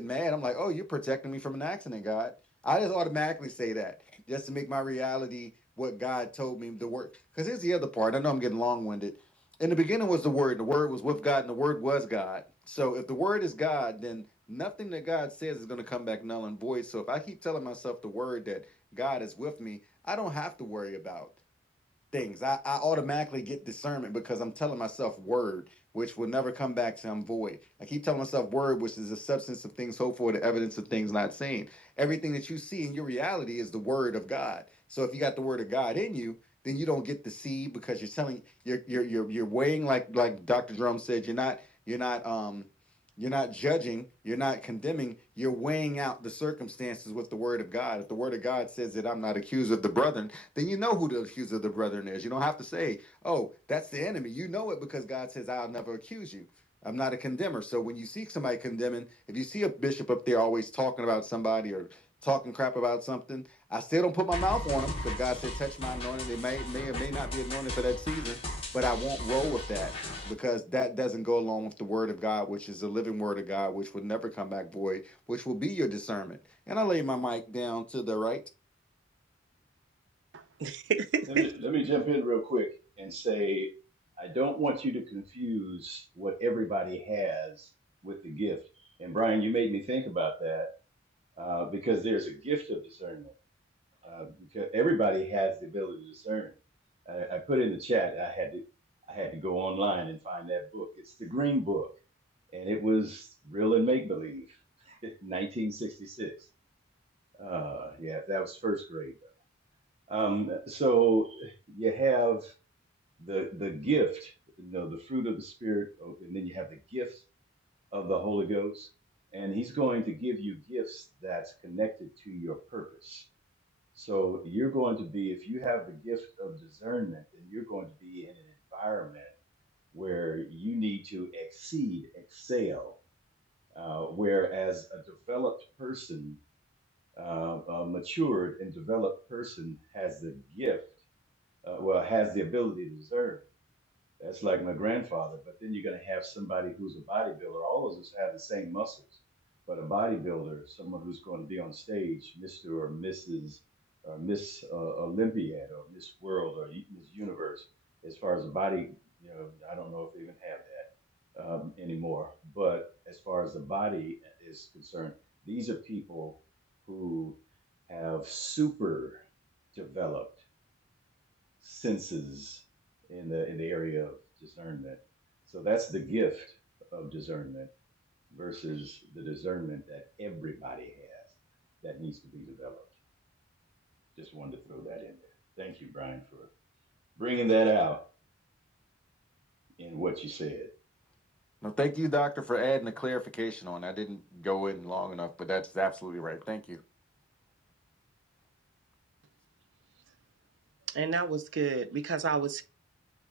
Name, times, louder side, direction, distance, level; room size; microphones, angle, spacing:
voice 1, 0.0-2.3 2.6-3.9 4.3-5.5 5.8-7.1 7.4-9.1 9.6-14.2 14.5-18.6 18.9-19.8 20.1-21.3 22.1-25.6 25.9-27.6 27.9-34.6 34.9-36.4 36.6-41.6 41.9-42.7 43.2-56.5 56.8-63.4 63.7-69.9 70.2-76.4 76.7-78.4 191.6-196.8, equal, 5° left, 0.5 m, -31 dB
sound 1, 64.3-70.3, left 1 dB, 30° left, 1.1 m, -37 dB
voice 2, 80.3-81.5 200.9-202.6, right 5 dB, 70° right, 0.5 m, -30 dB
voice 3, 81.3-83.7 84.2-87.7 88.0-88.6 89.0-90.7 91.4-93.3 94.0-96.5 97.1-98.6 99.1-100.9 101.2-101.9 102.5-104.5 104.9-106.4 107.4-109.3 110.1-112.5 113.2-117.2 117.9-118.9 119.3-123.2 124.0-128.3 128.7-129.3 129.9-132.9 133.8-135.0 135.3-136.4 137.2-140.8 141.6-143.4 144.2-149.0 149.7-153.6 154.0-157.6 158.0-158.9 159.2-160.8 161.3-165.1 165.5-166.3 166.9-167.3 167.9-169.2 169.8-170.3 171.6-172.6 173.1-174.1 174.4-175.0 175.5-176.5 176.9-177.7 178.3-181.2 181.8-182.8 184.2-185.2 185.6-186.5 187.2-188.1 189.8-190.7, right 2 dB, 35° right, 0.7 m, -32 dB
5.9 x 2.4 x 3.5 m
head